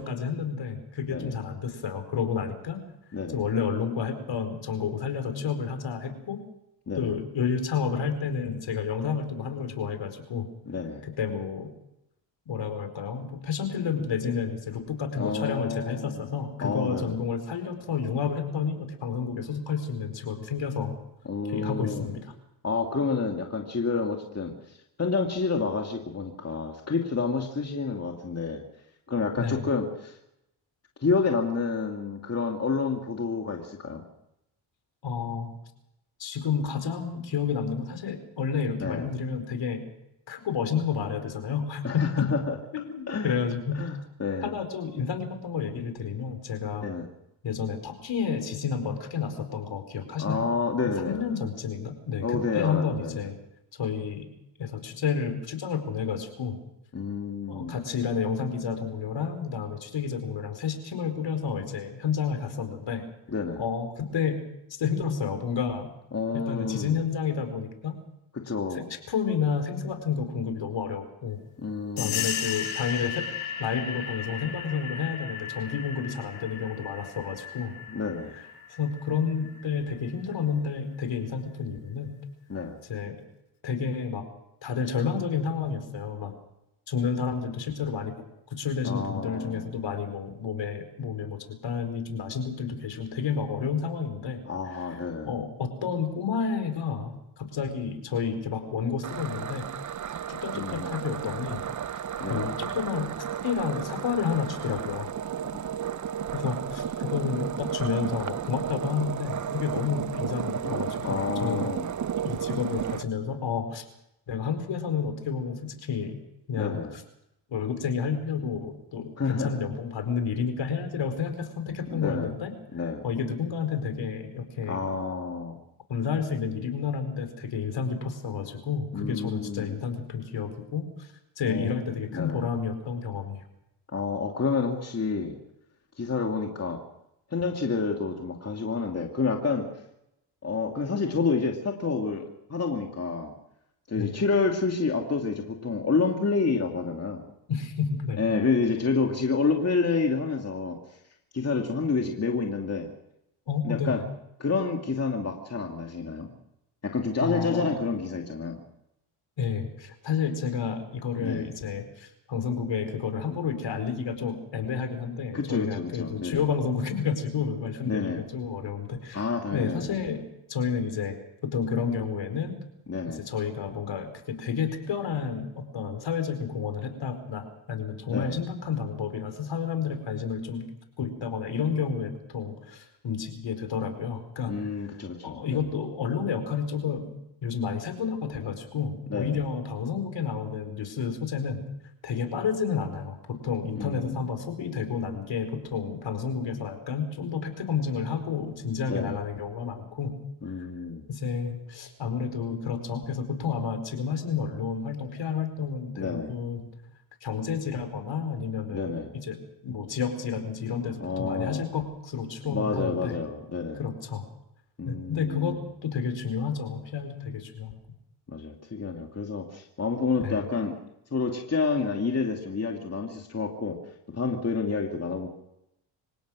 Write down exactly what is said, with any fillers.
까지 했는데 그게 좀 잘 안 됐어요. 그러고 나니까 네. 원래 언론과 했던 전공 살려서 취업을 하자 했고 네. 또 요일 창업을 할 때는 제가 영상을 좀 하는 걸 좋아해가지고 네. 그때 뭐 뭐라고 할까요? 뭐 패션 필름 내지는 이제 룩북 같은 거 어... 촬영을 제가 했었어서 그거 어, 네. 전공을 살려서 융합을 했더니 어떻게 방송국에 소속할 수 있는 직업이 생겨서 음... 하고 있습니다. 아 그러면은 약간 지금 어쨌든 현장 취재를 나가시고 보니까 스크립트도 한 번씩 쓰시는 것 같은데 그럼 약간 네. 조금 기억에 남는 그런 언론 보도가 있을까요? 어 지금 가장 기억에 남는 건 사실 원래 이렇게 네. 말씀드리면 되게 크고 멋있는 거 말해야 되잖아요. 그래가지고 네. 하나 좀 인상 깊었던 거 얘기를 드리면 제가 네. 예전에 터키에 지진 한번 크게 났었던 거 기억하시나요? 아, 삼 년 전쯤인가? 네, 어, 그때 네. 한번 네. 이제 저희에서 취재를 출장을 보내가지고 음... 어, 같이 일하는 영상 기자 동료랑 그다음에 취재 기자 동료랑 셋이 팀을 꾸려서 이제 현장을 갔었는데 네네. 어 그때 진짜 힘들었어요. 뭔가 어... 일단은 지진 현장이다 보니까 그쵸. 식품이나 생수 같은 거 공급이 너무 어렵고 음... 아무래도 당일에 라이브로 방송 생방송으로 해야 되는데 전기 공급이 잘 안 되는 경우도 많았어가지고 네네. 그래서 그런 때 되게 힘들었는데 되게 인상 깊은 이유는 네. 이제 되게 막 다들 절망적인 상황이었어요. 막 죽는 사람들도 실제로 많이 구출되시는 아... 분들 중에서도 많이 뭐 몸에 몸에 뭐 절단이 좀 나신 분들도 계시고 되게 막 어려운 상황인데 아, 네. 어, 어떤 꼬마애가 갑자기 저희 이렇게 막 원고 쓰고 있는데 쭈뼛쭈뼛하게 오더니 그 조그만 쿠키랑 사과를 하나 주더라고요. 그래서 그거를 딱 주면서 고맙다고 하는데 그게 너무 인상이 깊어가지고 아... 저는 이 직업을 가지면서 어, 내가 한국에서는 어떻게 보면 솔직히 그냥 네. 월급쟁이 하려고 또 괜찮은 연봉 받는 일이니까 해야지라고 생각해서 선택했던 네. 거였는데 네. 어, 이게 누군가한테는 되게 이렇게 아... 감사할 수 있는 일이구나라는 데서 되게 인상 깊었어가지고 그게 음... 저는 진짜 인상 깊은 기억이고 제 어... 일할 때 되게 큰 네. 보람이었던 경험이에요. 어, 어 그러면 혹시 기사를 보니까 현장 취재도 좀 막 가시고 하는데 그럼 약간 어 근데 사실 저도 이제 스타트업을 하다 보니까 이제 칠월 출시 앞둬서 이제 보통 언론 플레이라고 하잖아요. 네. 네, 그래서 이제 저희도 지금 언론 플레이를 하면서 기사를 좀 한두 개씩 내고 있는데 어, 약간 네. 그런 기사는 막 잘 안 나시나요? 약간 좀 짜잘짜잘한 어... 그런 기사 있잖아요. 네, 사실 제가 이거를 네. 이제 방송국에 그거를 함부로 이렇게 알리기가 좀 애매하긴 한데 그쵸, 저희가 그쵸, 그쵸. 주요 네. 방송국이라가지고 말씀드리기가 좀 어려운데 아, 네, 사실 저희는 이제 보통 그런 경우에는 네네. 이제 저희가 뭔가 그게 되게 특별한 어떤 사회적인 공헌을 했다거나 아니면 정말 네. 신박한 방법이라서 사람들의 관심을 좀 받고 있다거나 이런 경우에 보통 움직이게 되더라고요. 그러니까 음, 그쵸, 그쵸. 어, 이것도 언론의 역할이 조금 요즘 많이 세분화가 돼가지고 네. 오히려 방송국에 나오는 뉴스 소재는 되게 빠르지는 않아요. 보통 인터넷에서 음. 한번 소비되고 난 게 보통 방송국에서 약간 좀 더 팩트 검증을 하고 진지하게 네. 나가는 경우가 많고 음. 이제 아무래도 그렇죠. 그래서 보통 아마 지금 하시는 언론 활동, 피알 활동은 대부분 네. 경제지라거나 아니면은 네네. 이제 뭐 지역지라든지 이런 데서 보통 어... 많이 하실 것으로 추론을 하는데 그렇죠. 음... 근데 그것도 되게 중요하죠. 피알도 되게 중요하고. 맞아요. 특이하네요. 그래서 아무튼 오늘 네. 또 약간 서로 직장이나 일에 대해서 좀 이야기 좀 나눌 수 있어서 좋았고 또 다음에 또 이런 이야기도 나눠보고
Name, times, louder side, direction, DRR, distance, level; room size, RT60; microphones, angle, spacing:
voice 1, 0.0-2.8 3.3-6.4 6.9-10.5 11.0-11.7 12.5-20.9 21.5-22.3 29.4-29.6 35.0-35.6 36.2-39.9 40.3-42.3 42.7-43.8 44.4-46.9 47.4-50.5 50.8-53.4 53.8-54.3 54.6-56.6 57.5-63.0 63.6-64.4 64.8-65.9 66.3-68.0 68.7-71.4 72.0-73.3 73.6-77.8 78.7-82.1 82.9-83.2 83.6-84.2 84.6-86.4 86.9-88.1 88.5-94.4 95.2-99.7 100.3-101.6 102.3-103.1 103.4-105.1 106.3-111.7 112.2-113.8 114.3-116.2 116.5-117.0 117.5-122.5 123.0-124.9 125.9-130.9 131.4-133.4 144.0-144.1 147.5-148.2 153.5-153.9 157.2-157.8 159.4-169.2 169.5-170.2 170.5-171.1 171.4-172.6 173.1-180.7 181.0-184.5 185.2-187.1 187.4-191.6 192.0-200.2 201.1-206.7 207.2-213.1 213.8-214.2 214.8-217.7 220.2-220.3, left 6 dB, 60° left, 8 dB, 4.7 m, -30 dB
voice 2, 3.1-3.4 6.9-7.2 10.7-11.0 15.2-16.2 16.6-17.2 21.2-22.1 22.6-28.6 29.1-30.1 31.0-34.0 38.8-39.1 41.8-42.6 43.1-43.3 43.7-43.9 44.2-44.5 46.8-47.1 50.2-51.3 52.2-53.3 56.9-57.8 63.3-63.6 66.1-67.0 68.4-68.9 71.6-72.3 77.9-78.3 82.5-82.8 88.8-89.7 94.5-95.3 100.5-100.9 102.2-102.5 105.5-105.6 110.6-111.9 116.6-117.0 119.2-119.6 121.9-122.3 122.7-123.0 124.7-125.6 128.9-129.8 131.5-131.7 132.1-132.4 133.9-135.4 136.0-136.8 137.3-139.7 140.4-143.3 143.9-147.3 148.2-150.8 151.3-152.9 153.6-154.0 154.4-156.3 156.8-158.6 161.2-161.5 165.3-166.4 167.8-168.2 169.1-170.0 172.9-173.2 178.1-178.4 184.5-185.6 189.1-189.4 193.7-194.2 198.9-199.2 200.4-201.1 206.0-206.3 208.7-209.1 211.0-211.7 212.5-213.8 214.8-215.6 218.3-220.8 221.1-223.8 224.1-225.3, left 4 dB, 30° left, 2 dB, 2.7 m, -29 dB
sound 1, 72.0-80.3, left 8 dB, 80° left, 7.9 m, -35 dB
sound 2, 99.0-113.0, right 9 dB, 35° right, 0.7 m, -33 dB
26.0 x 17.0 x 6.4 m, 0.83 s
supercardioid pair, 75°, 50 cm